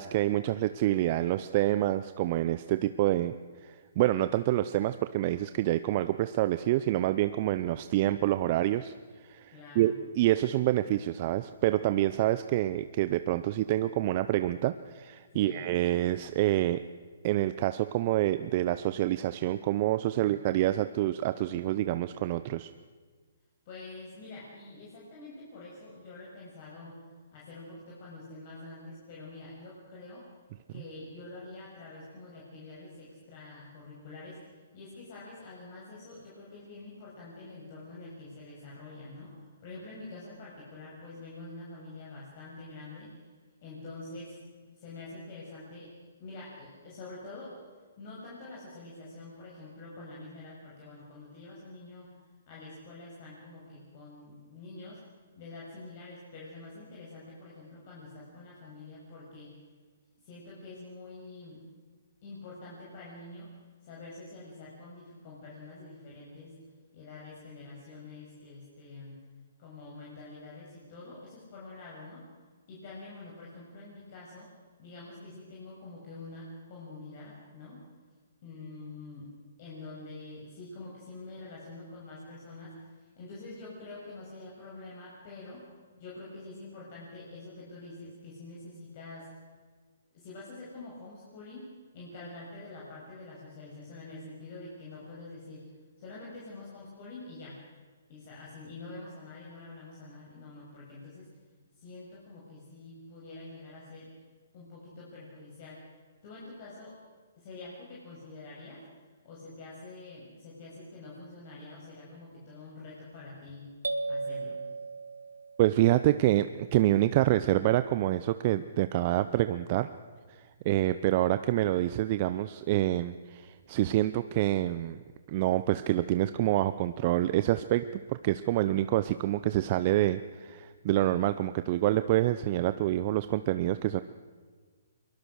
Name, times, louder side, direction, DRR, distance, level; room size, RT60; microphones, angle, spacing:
voice 1, 0.0-3.3 3.6-8.9 9.3-16.8 17.2-22.7 115.6-119.9 120.6-125.0 125.3-134.0, right 14 dB, 40° right, 12 dB, 0.7 m, -27 dB
voice 2, 9.5-9.9 15.3-15.7 20.2-20.4 23.6-27.0 27.3-30.3 30.7-43.1 43.6-44.4 44.7-45.9 46.2-47.6 48.0-52.2 52.5-55.0 55.3-59.6 60.2-61.6 62.2-63.5 63.8-66.5 66.9-69.2 69.6-72.3 72.7-74.5 74.8-77.9 78.4-79.3 79.6-85.7 86.0-89.3 90.1-95.7 96.0-97.6 98.1-101.3 101.7-104.1 104.5-105.8 106.2-107.0 107.4-108.8 109.2-113.7 114.1-114.6, left 2 dB, 45° left, -5 dB, 6.7 m, -46 dB
sound 1, 113.8-115.7, right 3 dB, 90° right, 1.7 m, -35 dB
23.0 x 21.5 x 6.5 m, 1.5 s
hypercardioid pair, 135°, 0 cm